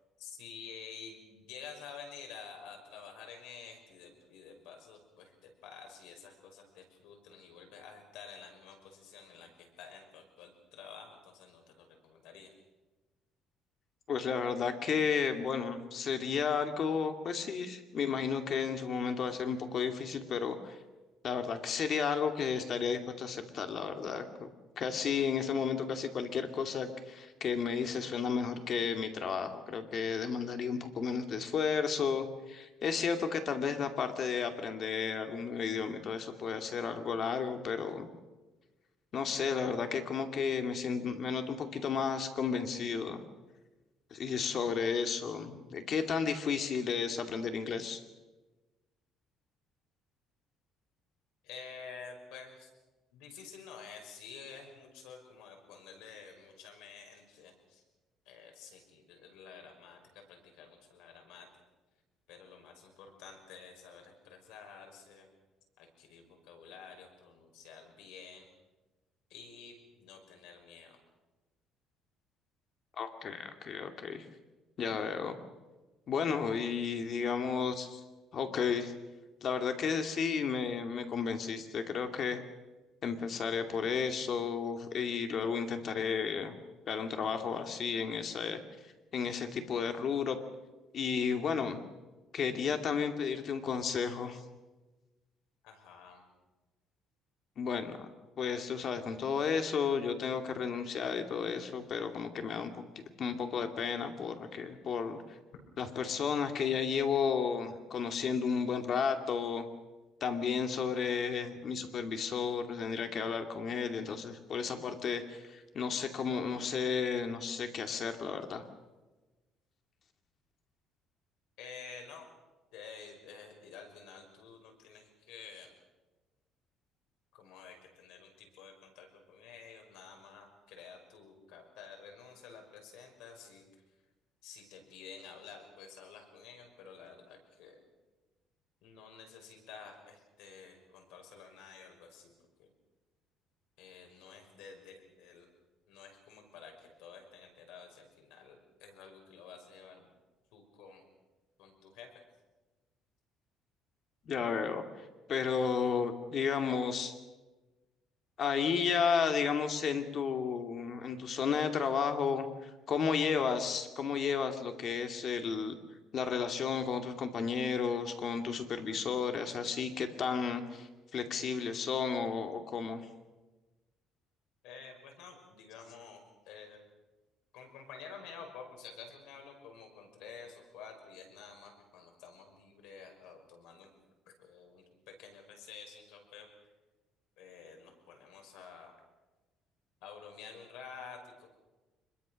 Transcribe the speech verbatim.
Si llegas a venir a, a trabajar en esto y de, y de paso pues te pasas y esas cosas te frustran y vuelves a estar en la misma posición en la que estás en tu actual trabajo, entonces no te lo recomendaría. Pues la verdad que, bueno, sería algo, pues sí, me imagino que en su momento va a ser un poco difícil, pero la verdad que sería algo que estaría dispuesto a aceptar, la verdad. Co- Casi en este momento, casi cualquier cosa que me dice suena mejor que mi trabajo. Creo que demandaría un poco menos de esfuerzo. Es cierto que tal vez la parte de aprender algún nuevo idioma y todo eso puede ser algo largo, pero no sé, la verdad que como que me siento, me noto un poquito más convencido y sobre eso. ¿Qué tan difícil es aprender inglés? Eh, pues difícil no es, sí es mucho de como de ponerle mucha mente, eh, seguir la gramática, practicar mucho la gramática, pero lo más importante es saber expresarse, adquirir vocabulario, pronunciar bien y no tener miedo. Ok, ok, ok, ya veo. Bueno, y digamos, ok, la verdad que sí me, me convenciste. Creo que empezaré por eso y luego intentaré dar un trabajo así en ese, en ese tipo de rubro. Y bueno, quería también pedirte un consejo. Ajá. Bueno, pues tú sabes, con todo eso yo tengo que renunciar y todo eso, pero como que me da un poquito, un poco de pena porque por las personas que ya llevo conociendo un buen rato, también sobre mi supervisor, tendría que hablar con él, y entonces por esa parte no sé cómo, no sé, no sé qué hacer, la verdad. Eh, no, eh, eh, y al final tú no tienes que como de que tener un tipo de contacto con ellos, nada más crea tu carta de renuncia, la presentas y si te piden hablar, pues hablas con ellos, pero la verdad que no necesitas este contárselo a nadie o algo así, porque eh, no es de, de- del- no es como para que todos estén enterados y al final es algo que lo vas a llevar tú con, con tu jefe. Ya veo. Pero digamos, ahí ya, digamos, en tu, en tu zona de trabajo, ¿cómo llevas, cómo llevas lo que es el, la relación con otros compañeros, con tus supervisores, así, qué tan flexibles son o, o cómo? Eh, pues no, digamos, eh, con compañeros me llevo poco, si acaso me hablo como con tres o cuatro y es nada más que cuando estamos libres ah, tomando un, eh, un pequeño receso, un café, eh, nos ponemos a, a bromear un rato y cosas.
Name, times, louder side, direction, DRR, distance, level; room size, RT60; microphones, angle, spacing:
voice 1, 0.2-12.5 51.4-52.7 53.1-57.8 58.3-61.5 62.3-65.3 65.8-68.5 69.3-71.0 95.6-96.2 121.6-122.3 122.7-125.7 127.3-133.6 134.4-137.8 138.8-142.3 142.6-142.7 143.8-145.5 145.9-150.1 150.5-151.0 151.6-152.1 174.6-176.8 177.5-183.9 184.4-186.5 187.4-188.9 190.0-191.5, left 6 dB, 90° left, 3 dB, 5.7 m, -51 dB
voice 2, 14.1-20.8 21.2-38.1 39.1-43.2 44.1-48.0 73.0-74.2 74.8-75.4 76.1-78.0 78.3-78.9 79.4-82.4 83.0-86.5 86.9-88.6 89.1-90.4 90.9-91.8 92.3-94.4 97.6-98.0 98.4-102.8 103.2-105.2 105.8-109.7 110.2-118.6 154.3-154.8 155.3-157.1 158.4-165.8 166.1-173.0, left 6 dB, 40° left, 6 dB, 2.4 m, -33 dB
25.5 x 22.0 x 6.4 m, 1.2 s
cardioid pair, 150°, 0 cm